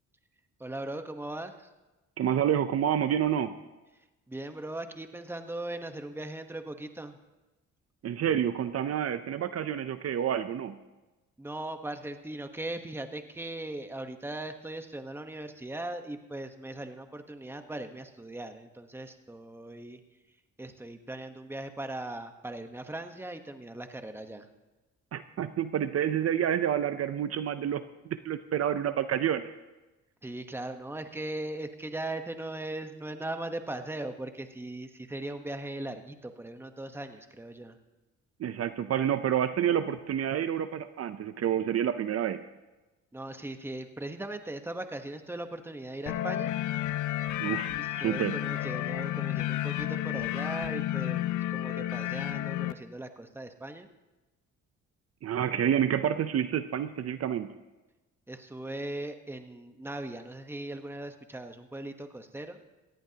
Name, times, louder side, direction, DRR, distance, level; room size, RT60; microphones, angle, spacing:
voice 1, 0.6-1.7 4.3-7.2 11.4-20.0 20.6-24.5 30.2-37.8 43.1-46.5 47.7-51.2 51.5-53.9 58.3-62.6, right 1 dB, 10° right, 7 dB, 1.1 m, -39 dB
voice 2, 2.2-3.6 8.0-10.8 25.1-29.5 38.4-42.4 47.4-48.4 55.2-57.5, right 9 dB, 55° right, 11 dB, 0.7 m, -29 dB
sound 1, 46.1-52.7, left 14 dB, 80° left, 0.6 m, -31 dB
18.5 x 14.5 x 2.9 m, 1.1 s
cardioid pair, 90°, 30 cm